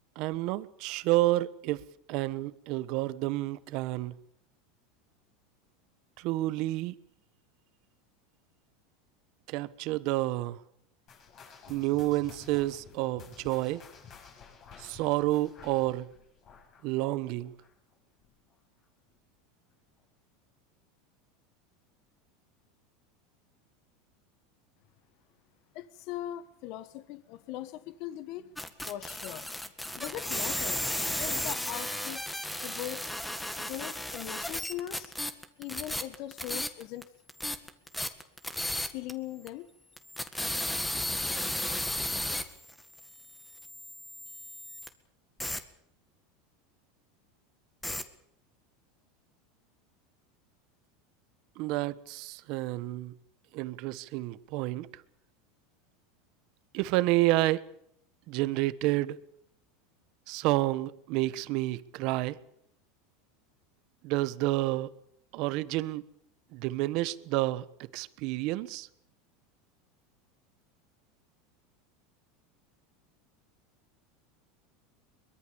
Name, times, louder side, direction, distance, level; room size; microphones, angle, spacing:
voice 1, 0.2-4.2 6.2-6.9 9.5-10.6 11.7-13.8 14.8-16.1 16.8-17.5 51.6-53.1 53.5-54.9 56.7-57.6 58.3-59.2 60.3-62.4 64.0-64.9 65.3-66.0 66.5-67.7 67.9-68.9, right 18 dB, 55° right, 1.2 m, -29 dB
sound 1, 11.1-17.9 18.2-18.5 19.1-19.2 20.0-20.1, left 6 dB, 40° left, 6.7 m, -52 dB
voice 2, 25.7-28.5 28.8-29.5 30.0-30.8 31.1-32.2 32.6-33.2 33.6-35.1 35.6-37.1 38.9-39.7, left 13 dB, 55° left, 1.3 m, -40 dB
sound 2, 28.6-37.0 37.3-39.1 39.5-39.6 40.0-44.9 45.4-45.6 47.8-48.0, left 1 dB, 5° left, 1.8 m, -34 dB
23.0 x 22.0 x 7.1 m
supercardioid pair, 130°, 0 cm